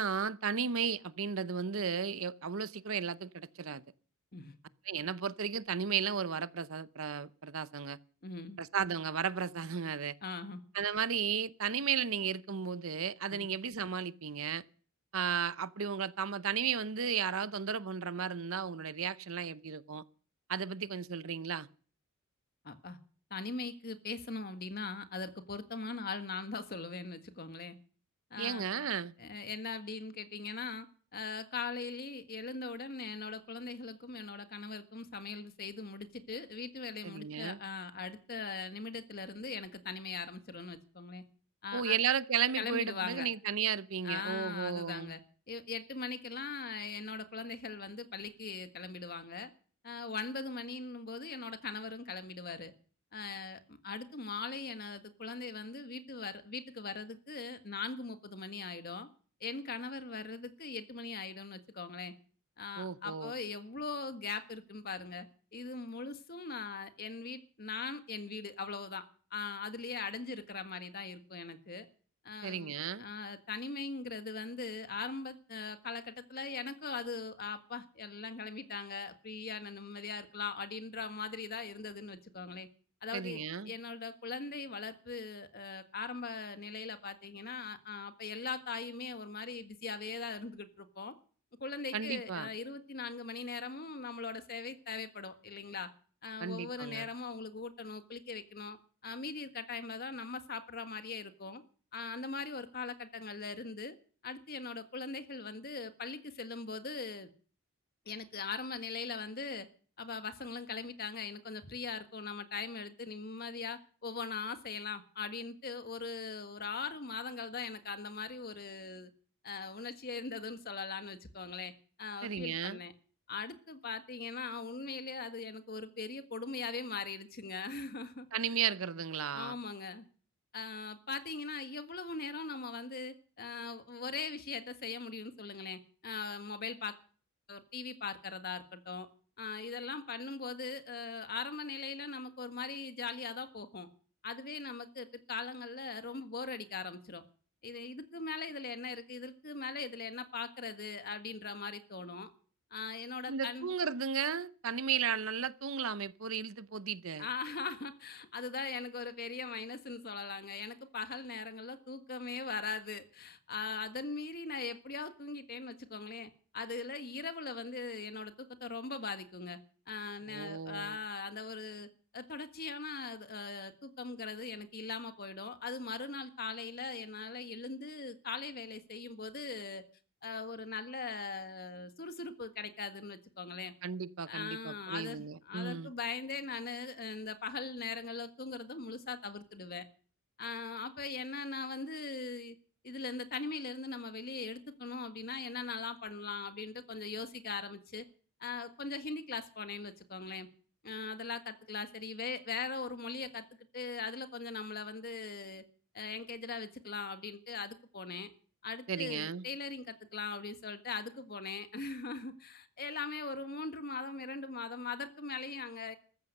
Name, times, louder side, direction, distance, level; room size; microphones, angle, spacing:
voice 1, 0.0-3.8 4.9-8.0 8.6-10.2 10.7-14.6 15.1-20.0 20.5-21.7 28.4-29.1 37.0-37.6 41.7-45.1 62.8-63.3 72.4-73.1 83.1-83.7 91.9-92.5 96.4-97.1 122.2-122.8 128.3-129.6 153.3-157.3 170.3-171.0 183.8-185.9 208.9-209.4, right 7 dB, 70° right, 0.7 m, -34 dB
voice 2, 8.2-8.6 10.2-10.6 13.3-13.5 22.6-23.0 23.3-27.7 28.3-28.6 29.2-30.9 31.1-41.2 41.6-42.0 42.6-43.3 44.0-45.2 45.5-49.5 49.8-52.7 53.1-59.1 59.4-62.1 62.6-65.3 65.5-69.0 69.3-71.9 72.2-72.7 73.0-82.7 83.0-91.1 91.6-95.9 96.2-98.8 99.0-101.6 101.9-104.0 104.2-107.3 108.0-109.7 110.0-119.1 119.4-121.7 122.0-122.9 123.3-128.3 129.3-130.0 130.5-137.0 137.5-139.1 139.4-143.9 144.2-147.2 147.6-152.3 152.7-153.7 157.2-169.6 169.9-171.9 172.1-179.8 180.2-183.7 184.3-189.9 190.4-192.5 192.8-198.0 198.4-200.5 200.8-203.5 203.7-205.6 205.9-208.3 208.6-216.0, left 4 dB, 45° left, 1.6 m, -40 dB
14.5 x 14.0 x 6.6 m
head